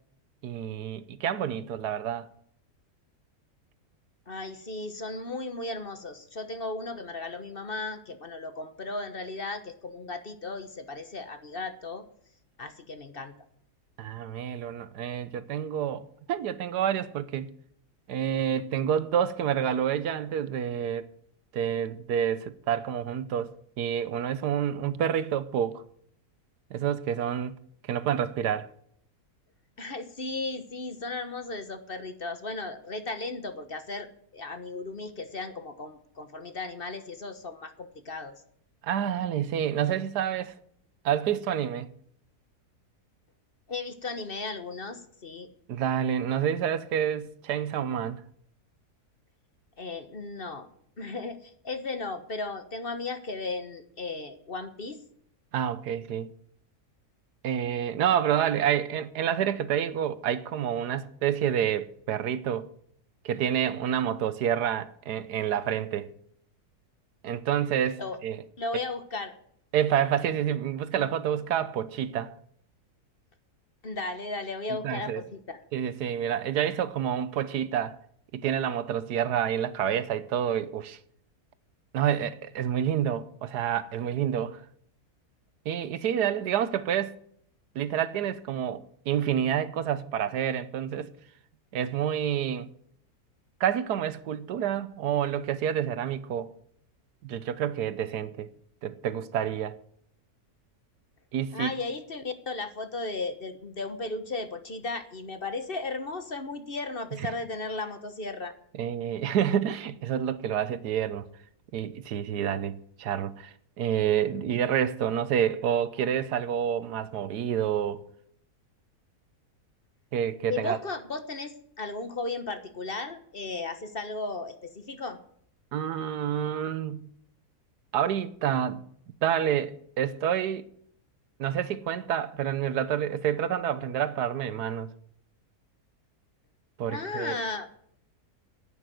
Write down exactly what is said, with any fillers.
y, y quedan bonitos, la verdad. Ay, sí, son muy, muy hermosos. Yo tengo uno que me regaló mi mamá, que bueno, lo compró en realidad, que es como un gatito y se parece a mi gato, así que me encanta. Ah, Melo, no, eh, yo tengo, yo tengo varios porque eh, tengo dos que me regaló ella antes de, de, de estar como juntos. Y uno es un, un perrito pug, esos que son, que no pueden respirar. Sí, sí, son hermosos esos perritos. Bueno, re talento, porque hacer amigurumis que sean como con, con formita de animales y esos son más complicados. Ah, dale, sí, no sé si sabes, ¿has visto anime? He visto anime algunos, sí. Dale, no sé si sabes qué es Chainsaw Man. Eh, no, ese no, pero tengo amigas que ven eh, One Piece. Ah, ok, sí. Eh, no, pero dale, hay, en, en la serie que te digo hay como una especie de perrito que tiene una motosierra en, en la frente. Entonces, Lo, eh, lo voy a eh, buscar. epa, epa, sí, sí, sí, busca la foto, busca Pochita. Dale, dale, voy a buscar a Entonces, Pochita. sí, sí, sí, mira, ella hizo como un Pochita y tiene la motosierra ahí en la cabeza y todo, y, uff, no, e- e- es, muy lindo, o sea, es muy lindo. Y, y sí, dale, digamos que puedes, literal tienes como infinidad de cosas para hacer, entonces es muy, casi como escultura o lo que hacías de cerámico, yo, yo creo que es decente, te, te gustaría. Y Ah, y sí, ahí estoy viendo la foto de, de- de un peluche de Pochita y me parece hermoso, es muy tierno a pesar de tener la motosierra. eh, eso es lo que lo hace tierno. Y sí, sí, dale, charro. Eh, y de resto, no sé, o quieres algo más movido, que, que Eh, ¿vos, tenga. co- vos tenés algún hobby en particular? Eh, ¿haces algo específico? Mm, ahorita, dale, estoy, no sé si cuenta, pero en mi relato estoy tratando de aprender a pararme de manos, porque, Ah,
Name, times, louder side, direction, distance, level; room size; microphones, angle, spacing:
voice 1, 0.4-2.3 14.0-17.5 18.1-21.1 21.5-25.8 26.7-27.6 27.8-28.7 38.8-40.5 41.0-41.9 45.7-48.2 55.5-56.3 57.4-62.7 63.2-66.1 67.2-68.4 69.7-72.3 74.7-75.2 75.7-78.0 78.3-81.0 81.9-84.6 85.6-87.1 87.7-91.1 91.7-92.7 93.6-96.5 97.2-98.5 98.8-99.8 101.3-101.7 107.2-107.3 108.7-111.3 111.7-118.0 120.1-120.8 125.7-127.1 127.9-130.6 131.4-134.9 136.8-137.4, right 9 dB, 85° right, 1.4 m, -28 dB
voice 2, 4.3-12.0 12.6-13.3 29.8-38.3 43.7-45.5 49.8-50.7 51.0-55.0 68.0-68.2 68.6-69.3 73.8-75.6 101.5-108.5 120.5-125.2 136.9-137.7, left 3 dB, 40° left, 1.3 m, -35 dB
11.0 x 9.0 x 9.1 m
omnidirectional pair, 1.7 m